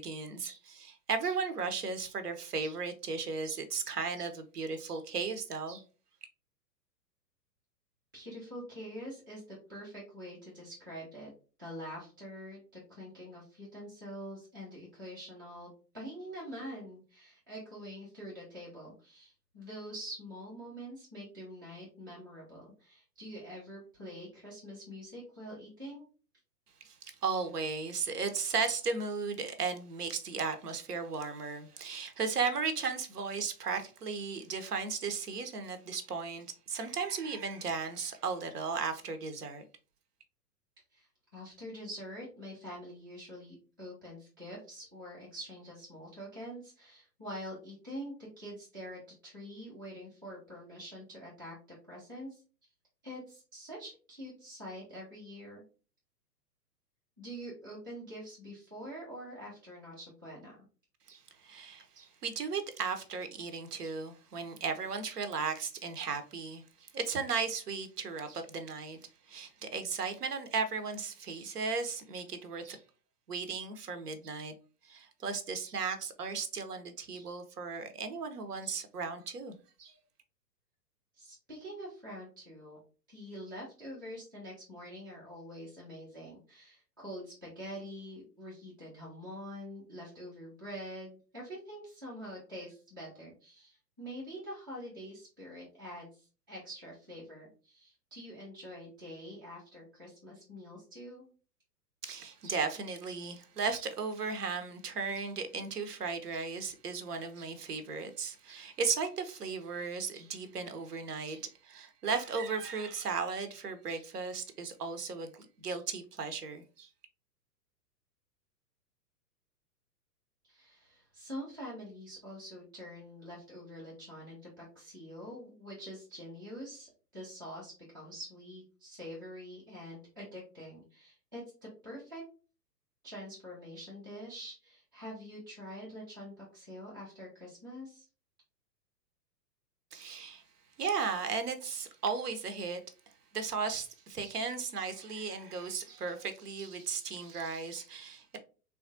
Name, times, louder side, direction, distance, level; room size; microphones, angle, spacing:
voice 1, 0.0-5.8 26.8-39.6 61.1-69.0 69.3-72.8 73.3-74.6 74.8-80.0 102.0-116.9 139.9-140.4 140.8-142.8 143.3-148.4, right 5 dB, 70° right, 0.6 m, -36 dB
voice 2, 8.1-11.3 11.6-26.1 40.9-41.1 41.3-51.5 51.9-52.4 53.0-55.6 57.2-60.5 81.1-82.8 83.1-101.3 120.5-132.2 133.0-138.1, equal, 15° right, 0.3 m, -45 dB
3.4 x 2.3 x 2.5 m
figure-of-eight pair, 115°, 50 cm